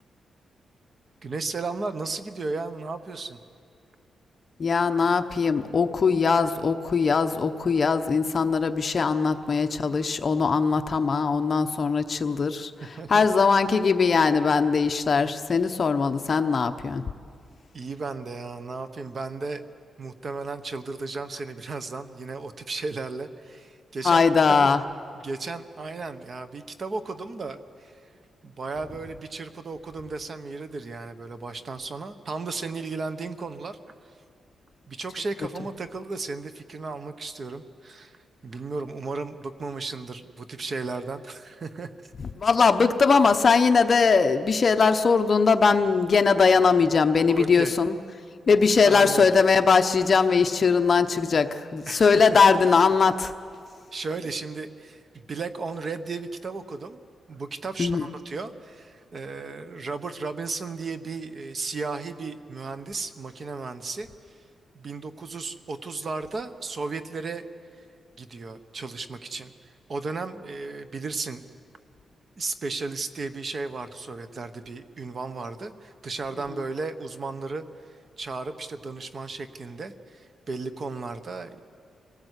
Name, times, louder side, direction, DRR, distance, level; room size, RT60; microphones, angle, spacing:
voice 1, 1.2-3.4 12.9-13.3 17.7-19.6 20.0-24.7 25.2-27.9 28.4-34.1 34.9-38.2 38.4-41.9 47.3-47.8 48.8-49.3 51.9-52.2 53.9-57.0 57.3-64.3 64.7-67.4 68.2-71.4 72.4-81.6, right 3 dB, 40° right, 10 dB, 1.0 m, -34 dB
voice 2, 4.6-17.0 24.0-24.8 42.2-48.0 48.5-53.3 57.8-58.1, left 5 dB, 40° left, 8 dB, 0.9 m, -21 dB
26.0 x 18.0 x 8.2 m, 2.4 s
wide cardioid pair, 145°, 0 cm